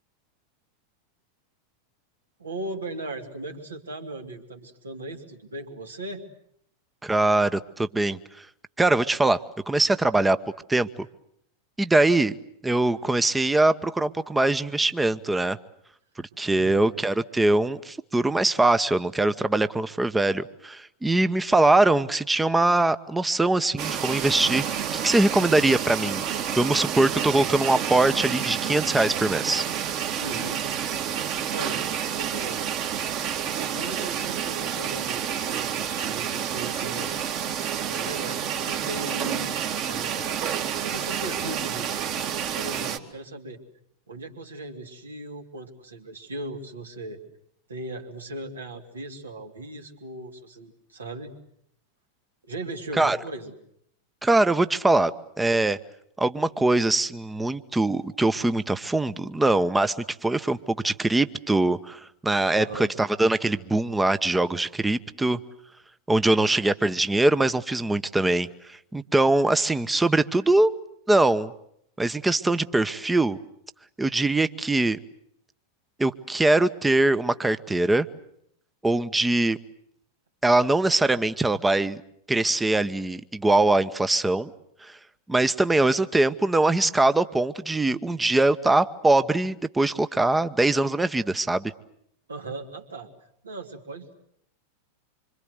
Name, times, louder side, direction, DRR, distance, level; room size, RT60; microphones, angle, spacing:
voice 1, 2.4-6.2 16.5-16.9 30.2-30.6 31.2-31.9 32.1-32.6 33.5-37.1 37.8-39.5 39.8-40.4 40.8-42.0 42.5-43.6 44.1-47.2 47.7-51.3 52.4-53.5 62.5-62.9 92.3-93.1 93.4-94.1, right 2 dB, 75° right, 3 dB, 3.2 m, -38 dB
voice 2, 7.0-8.5 8.8-9.4 9.7-10.4 10.7-11.1 11.8-12.4 12.6-15.6 16.2-26.2 26.6-29.6 53.0-53.2 54.2-55.8 56.2-60.0 60.2-65.4 66.1-70.8 71.1-71.5 72.0-73.4 74.0-75.0 76.0-78.1 78.8-79.6 80.4-82.0 82.3-84.5 84.8-84.9 85.3-91.7, right 2 dB, 10° right, 13 dB, 1.0 m, -22 dB
sound 1, 23.8-43.0, right 9 dB, 40° right, 2.2 m, -29 dB
26.5 x 25.5 x 8.0 m, 0.73 s
figure-of-eight pair, 90°, 0 cm